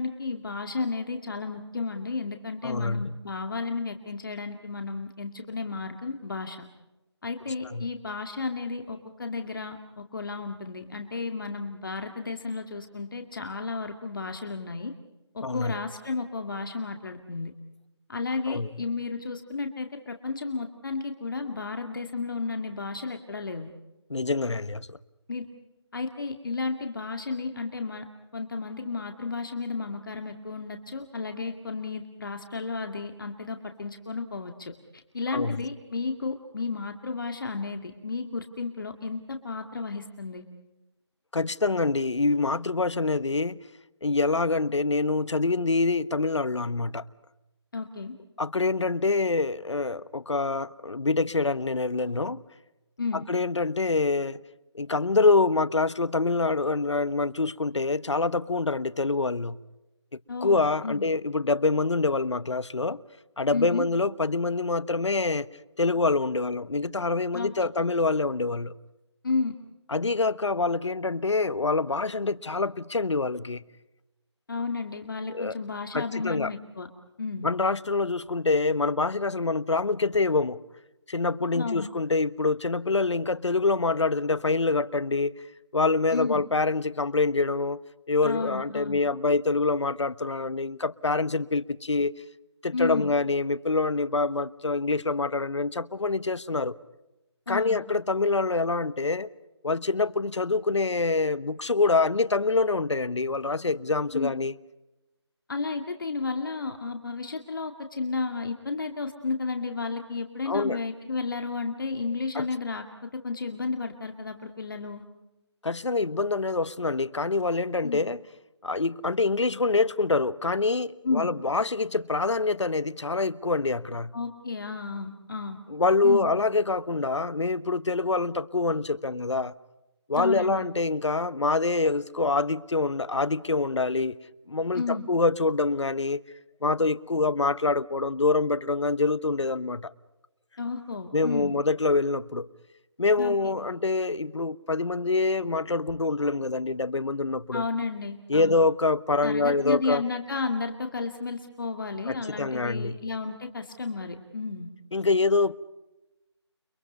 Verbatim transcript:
మనకి భాష అనేది చాలా ముఖ్యమండి. ఎందుకంటే, మనం అవునండి. భావాలను వ్యక్తం చేయడానికి మనం ఎంచుకునే మార్గం భాష. అయితే ఖచ్చితంగా. ఈ భాష అనేది ఒక్కొక్క దగ్గర ఒక్కోలా ఉంటుంది. అంటే మనం భారతదేశంలో చూసుకుంటే చాలా వరకు భాషలున్నాయి. ఒక్కో అవునండి. రాష్ట్రం ఒక్కో భాష మాట్లాడుతుంది. అలాగే అవును. ఈ మీరు చూసుకున్నట్టయితే ప్రపంచం మొత్తానికి కూడా భారతదేశంలో ఉన్నన్ని భాషలు ఎక్కడా లేవు. నిజంగానే అండి అసల. ని అయితే ఇలాంటి భాషని అంటే మన కొంతమందికి మాతృభాష మీద మమకారం ఎక్కువుండొచ్చు. అలాగే కొన్ని రాష్ట్రాల్లో అది అంతగా పట్టించుకోను పోవచ్చు. ఇలాంటిది అవునండి. మీకు మీ మాతృభాష అనేది మీ గుర్తింపులో ఎంత పాత్ర వహిస్తుంది? ఖచ్చితంగా అండి. ఈ మాతృభాష అనేది ఎలాగంటే నేను చదివింది తమిళనాడులో అన్నమాట. ఓకే. అక్కడేంటంటే ఆహ్, ఒక బీటెక్ చేయడానికి నేనెళ్ళాను. హ్మ్. అక్కడేంటంటే ఇంక అందరూ మా క్లాస్‌లో తమిళనాడు అన్ ఆహ్, మనం చూసుకుంటే చాలా తక్కువుంటారండి తెలుగు వాళ్ళు. ఎక్కువ ఓహ్! హ్మ్. అంటే ఇప్పుడు డెబ్బై మంది ఉండేవాళ్ళు మా క్లాస్‌లో. ఆ డెబ్బై హుహు. మందిలో పది మంది మాత్రమే తెలుగు వాళ్ళు ఉండేవాళ్ళం. మిగతా అరవై మంది త ఓకే. తమిళ్ వాళ్ళే ఉండేవాళ్ళు. హ్మ్. అదీ గాక వాళ్ళకేంటంటే వాళ్ళ భాష అంటే చాలా పిచ్చండి వాళ్ళకి. అవునండి. వాళ్ళకి ఆహ్, కొంచెం ఖచ్చితంగా. భాషాభిమానం ఎక్కువ. హ్మ్. మన రాష్ట్రంలో జూసుకుంటే, మన భాషకసలు మనం ప్రాముఖ్యతే ఇవ్వము. చిన్నప్పటి నుంచి అవును. చూసుకుంటే, ఇప్పుడు చిన్న పిల్లల్ని ఇంకా తెలుగులో మాట్లాడుతుంటే ఫైన్‌లు గట్టండి. వాళ్ళ మీద హ్మ్. వాళ్ళ పేరెంట్స్‌కి కంప్లెయింట్ జేయడము. ఎవరు అవును. అంటే మీ అవును. అబ్బాయి తెలుగులో మాట్లాడుతున్నాడని ఇంకా పేరెంట్స్‌ని పిలిపిచ్చి తిట్టడం హ్మ్. గాని, మీ పిల్లోడిని బ బచ్చం ఇంగ్లీష్‌లో మాట్లాడండి అని చెప్పమని చేస్తున్నారు. కానీ అవును. అక్కడ తమిళనాడులో ఎలా అంటే, వాళ్ళు చిన్నప్పటి నుంచి చదువుకునే బుక్స్ గూడా అన్నీ తమిళ్‌లోనే ఉంటాయండి. వాళ్ళు రాసే ఎగ్జామ్స్ హ్మ్. గాని అలా అయితే దీనివల్ల ఆహ్, భవిష్యత్తులో ఒక చిన్న ఇబ్బందయితే వస్తుంది కదండీ! వాళ్ళకి ఎప్పుడైనా అవును. బయటికి వెళ్లారు అంటే ఇంగ్లీష్ ఖచ్చి అనేది రాకపోతే కొంచెం ఇబ్బంది పడతారు కదా! అప్పుడు పిల్లలు. ఖచ్చితంగా ఇబ్బందనేది వస్తుందండి. కానీ వాళ్ళేంటంటే హ్మ్. ఆహ్, ఇ అంటే ఇంగ్లీష్ కూడా నేర్చుకుంటారు. కానీ హ్మ్. వాళ్ళ భాషకిచ్చే ప్రాధాన్యత అనేది చాలా ఎక్కువండి అక్కడ. ఓకే. ఆ! ఆ! ఆ! వాళ్ళు హ్మ్. అలాగే కాకుండా మేమిప్పుడు తెలుగు వాళ్ళని తక్కువ అని చెప్పాం గదా! వాళ్ళెలా అవునండి. అంటే ఇంకా మాదే ఎక్కువ ఆధిత్యం ఉండ ఆధిక్యం ఉండాలి. మమ్మల్ని హ్మ్. తక్కువగా చూడడం గాని, మాతో ఎక్కువగా మాట్లాడకపోవడం, దూరం పెట్టడం గాని జరుగుతూ ఉండేదనమాట. ఓహో! మేము హ్మ్. మొదట్లో వెళ్ళినప్పుడు. మేము ఓకే. అంటే ఇప్పుడు పది మందియే మాట్లాడుకుంటూ ఉండలేం గదండీ! డెబ్బై మందున్నప్పుడు. అవునండి. ఏదో అవును. ఒక పరంగా తరగతి ఏదో గది ఒక అన్నాక అందరితో కలిసిమెలిసి పోవాలి. ఖచ్చితంగా అలాంటిది అండి. ఇలా ఉంటే కష్టం మరి. హ్మ్. ఇంక ఏదో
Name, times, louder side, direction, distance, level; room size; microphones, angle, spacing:
voice 1, 0.0-6.6 7.2-14.9 15.3-17.5 18.1-23.7 25.3-25.4 25.9-28.1 28.3-40.4 47.7-48.1 53.0-53.2 60.3-61.1 63.5-63.8 67.3-67.7 69.2-69.5 74.5-76.9 77.2-77.5 81.5-81.9 86.1-86.4 88.2-89.0 92.7-93.1 97.5-97.8 104.1-104.3 105.5-112.9 113.1-115.0 117.8-118.0 121.0-121.3 124.1-125.6 126.0-126.3 130.2-130.7 134.7-135.1 140.6-141.5 143.2-143.5 147.5-148.5 149.2-154.7, left 4 dB, 50° left, 2.3 m, -32 dB
voice 2, 2.6-3.2 7.6-7.9 15.4-15.7 18.5-18.7 24.1-25.0 35.3-35.6 41.3-43.6 44.0-47.0 48.4-52.4 53.1-54.4 54.7-59.6 60.4-63.0 63.4-65.5 65.8-68.7 69.9-73.6 75.3-75.6 75.9-76.5 77.4-80.6 81.1-85.3 85.7-87.8 88.1-92.1 92.6-96.8 97.5-99.3 99.6-104.5 110.5-110.8 112.3-112.5 115.6-118.2 118.6-124.1 125.7-129.5 130.1-134.2 134.5-136.2 136.6-139.9 141.1-142.5 143.0-147.6 148.3-150.0 152.1-153.0 154.9-155.6, left 3 dB, 80° left, 1.2 m, -25 dB
30.0 x 24.0 x 5.4 m
figure-of-eight pair, 170°, 15 cm